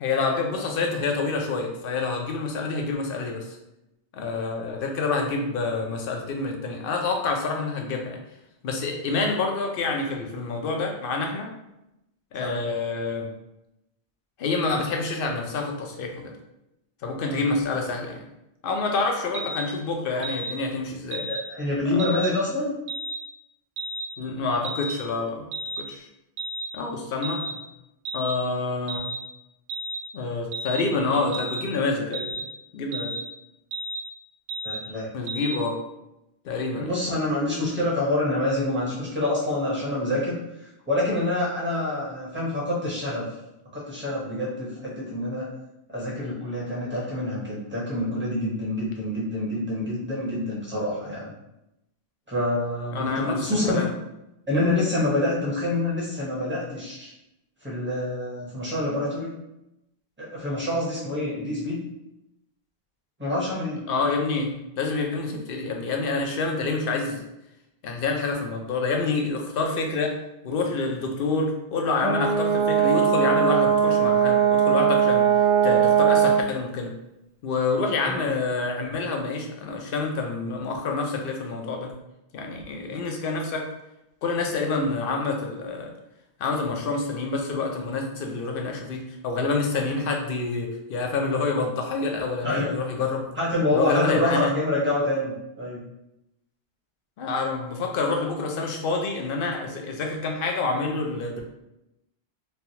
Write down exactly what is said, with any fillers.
هي لو هتجيب، بص اصل هي هي طويله شويه، فهي لو هتجيب المساله دي هتجيب المساله دي بس. آه غير كده بقى هتجيب آه، مسالتين من التانية. انا اتوقع الصراحه انها هتجيبها يعني. بس ايمان برضك يعني في في الموضوع ده معانا احنا. آه هي ما بتحبش تتعب نفسها في التصحيح وكده، فممكن تجيب مساله سهله يعني، او ما تعرفش برضك، هنشوف بكره يعني الدنيا هتمشي ازاي. هي بتجيب نماذج اصلا؟ ما اعتقدش، لا لا ما اعتقدش. او استنى. آه آه تقريبا اه طب بتجيب نماذج تقريبا، بتجيب نماذج. لا لا. بتجيب اه تقريبا يعني. بص انا ما عنديش مشكله في حوار النماذج، وما عنديش مشكله اصلا عشان انا مذاكر، ولكن ان انا انا فاهم فقدت الشغف، فقدت الشغف بجد في حته ان انا اذاكر للكليه تاني. تعبت منها بجد، تعبت من الكليه دي جدا جدا جدا جدا جدا جدا بصراحه يعني. انا نفس فخصوصا الكلام. ان انا لسه ما بدات، انت متخيل ان انا لسه ما بداتش في ال- في مشروع اللابوراتوري، في مشروع قصدي اسمه ايه، الدي اس بي. ما بعرفش اعمل ايه. اه يا ابني لازم يا ابني تبتدي، يا ابني يا ابني انا مش فاهم انت ليه مش عايز يعني تعمل حاجه في الموضوع ده. يا ابني اختار فكره وروح للدكتور قول له يا عم انا اخترت الفكره دي، وادخل يا عم لوحدك ما تدخلش مع حد، ادخل لوحدك عشان ت- تختار اسهل حاجه ممكنه، وروح يا عم آه، اعملها وناقشها. انا مش فاهم انت مؤخر نفسك ليه في الموضوع ده يعني. انجز كده نفسك. كل الناس تقريبا عملت ال- عملت المشروع، مستنيين بس الوقت المناسب اللي يروح يناقشوا فيه، او غالبا مستنيين حد ي- يا فاهم اللي هو يبقى الضحيه الاولانيه اللي ايوه، يروح يجرب. هات اللي هو الموضوع، هات غالبا هيبقى الواحد راح انا. جاي مرجعه تاني. ايوه. أنا بفكر اروح لبكره، بس انا مش فاضي ان انا أذا- اذاكر كام حاجه واعمل له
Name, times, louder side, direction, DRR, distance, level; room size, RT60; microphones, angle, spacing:
voice 1, 0.0-3.6 4.1-8.2 8.6-11.5 12.3-13.3 14.4-16.3 17.0-18.2 18.6-21.3 21.8-22.3 24.2-25.5 25.8-26.1 26.7-27.4 28.1-29.1 30.1-32.3 32.7-33.1 35.1-35.8 36.4-36.9 52.9-53.9 63.9-67.3 67.8-70.2 70.4-76.9 77.4-81.9 82.3-83.7 84.2-85.9 86.4-93.3 93.7-94.5 97.2-101.4, left 3 dB, 65° left, 2 dB, 0.7 m, -27 dB
sound 1, 19.3-19.6 20.2-20.5 21.1-21.4 22.0-22.3 22.9-23.2 23.8-24.0 24.6-24.9 25.5-25.8 26.4-26.7 27.2-27.5 28.1-28.3 28.9-29.2 29.7-30.0 30.5-30.8 31.3-31.6 32.1-32.4 32.9-33.2 33.7-34.0 34.5-34.8 35.3-35.6, right 2 dB, 75° right, 0.8 m, -32 dB
voice 2, 21.3-22.7 34.6-35.1 36.8-40.4 40.9-43.3 43.7-45.5 45.9-51.3 52.3-53.8 54.5-57.1 57.6-59.3 60.2-61.8 63.2-63.8 78.1-78.3 92.4-92.7 93.3-95.8, left 1 dB, 10° right, -6 dB, 0.8 m, -27 dB
Brass instrument, 72.0-76.5, right 7 dB, 55° right, 0.4 m, -20 dB
3.2 x 2.3 x 2.7 m, 0.88 s
omnidirectional pair, 1.0 m